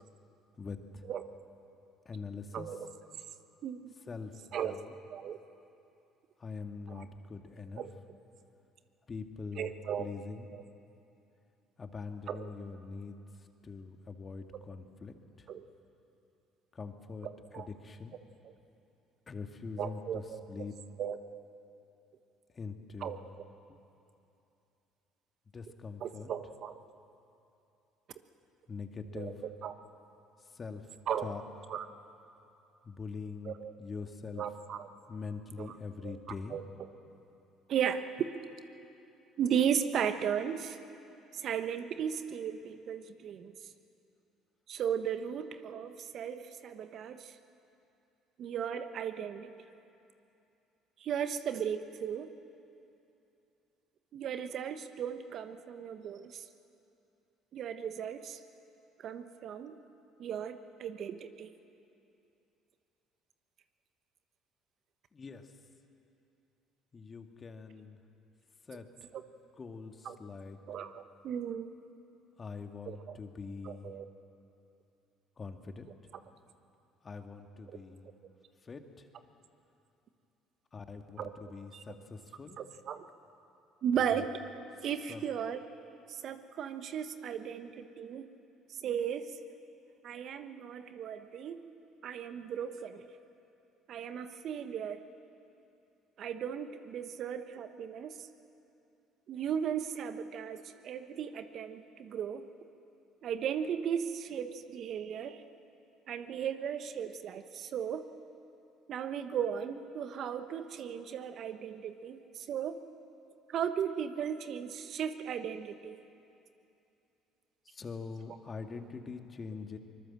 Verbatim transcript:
with analysis, self-doubt, I am not good enough, people-pleasing, abandoning your needs to avoid conflict, comfort addiction, refusing to sleep into discomfort, negative self-talk, bullying yourself mentally every day. Yeah, these patterns silently steal people's dreams. So, the root of self sabotage, your identity. Here's the breakthrough: your results don't come from your goals, your results come from your identity. Yes, you can set goals like I want to be confident, I want to be fit, I want to be successful, But if suc- your subconscious identity says, I am not worthy, I am broken, I am a failure, I don't deserve happiness, you will sabotage every attempt to grow. Identity shapes behavior, and behavior shapes life. So, now we go on to how to change your identity. So, how do people change, shift identity? So, identity changing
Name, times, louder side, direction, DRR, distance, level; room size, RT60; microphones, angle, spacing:
voice 1, 0.6-1.0 2.1-2.7 4.1-4.3 4.6-4.9 6.4-7.9 9.1-9.7 10.0-10.5 11.8-15.5 16.7-18.1 19.3-20.7 22.5-23.2 23.7-23.8 25.5-26.3 28.7-29.4 30.4-30.9 31.2-31.4 32.8-34.4 35.1-36.6 65.1-65.5 66.9-68.0 68.7-68.9 69.6-70.6 72.4-73.9 75.4-75.9 77.0-78.1 78.6-79.1 80.7-82.6 84.1-84.2 85.1-85.2 117.7-119.8, left 4 dB, 35° left, 6 dB, 2.1 m, -43 dB
voice 2, 2.5-2.9 3.6-3.9 4.5-4.8 5.1-5.4 6.9-7.0 7.8-7.9 9.5-10.1 10.5-10.6 12.3-12.5 15.5-15.6 17.2-17.7 18.4-18.5 19.8-20.7 21.0-21.2 23.0-23.2 26.0-26.8 29.1-29.7 31.1-31.3 31.7-31.9 33.4-33.7 34.4-34.9 35.6-35.7 36.0-36.6 37.7-38.3 39.4-40.8 41.3-43.5 44.7-47.3 48.4-49.5 51.0-52.3 54.1-56.4 57.5-58.4 59.0-59.8 60.2-61.5 69.1-69.2 70.0-70.2 70.7-71.7 72.8-73.2 73.6-74.0 77.7-77.8 81.2-81.8 82.6-83.0 83.8-84.3 84.8-85.6 86.1-88.3 88.8-89.3 90.0-91.6 92.0-93.0 93.9-95.0 96.2-98.3 99.3-102.5 103.2-105.4 106.1-108.1 108.9-112.8 113.5-116.0, right 8 dB, 60° right, 10 dB, 1.2 m, -36 dB
24.0 x 21.5 x 7.5 m, 2.7 s
hypercardioid pair, 65°, 0 cm